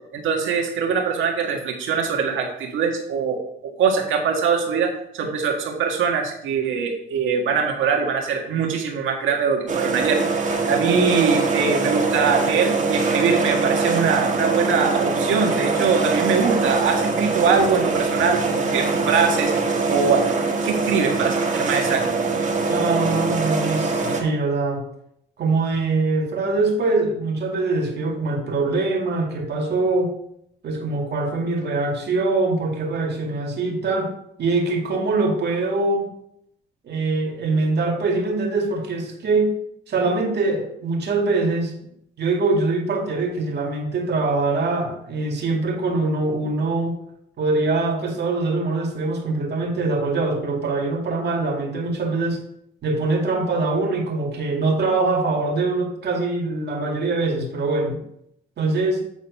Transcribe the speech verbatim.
Entonces, creo que una persona que reflexiona sobre las actitudes o, o cosas que han pasado en su vida son, son personas que eh, van a mejorar y van a ser muchísimo más grandes de lo que fueron ayer. A mí eh, me gusta leer y escribir, me parece una, una buena opción. De hecho, también me gusta. ¿Has escrito algo en lo personal? ¿Escribes frases? O, ¿qué escribes para sentirte más exacto? Ah, sí, o sea, como de frases, pues muchas veces escribo como el problema, qué pasó, pues como cuál fue mi reacción, por qué reaccioné así y tal, y de que cómo lo puedo eh, enmendar, pues si me entiendes, porque es que, o sea, la mente muchas veces, yo digo, yo soy partidario de que si la mente trabajara eh, siempre con uno, uno podría, pues todos los seres humanos estuvimos completamente desarrollados, pero para bien o para mal, la mente muchas veces le pone trampas a uno y como que no trabaja a favor de uno casi la mayoría de veces, pero bueno, entonces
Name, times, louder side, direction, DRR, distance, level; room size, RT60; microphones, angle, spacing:
voice 1, 0.1-22.1, right 5 dB, 80° right, 1 dB, 1.8 m, -22 dB
sound 1, 9.7-24.2, right 4 dB, 40° right, 1.8 m, -23 dB
voice 2, 22.7-24.8 25.4-30.1 30.6-34.1 34.4-36.1 36.8-39.5 39.9-41.7 42.2-47.0 47.4-52.4 52.8-58.0 58.6-59.0, right 3 dB, 60° right, 1 dB, 2.2 m, -23 dB
8.9 x 4.1 x 5.4 m, 0.73 s
cardioid pair, 90°, 20 cm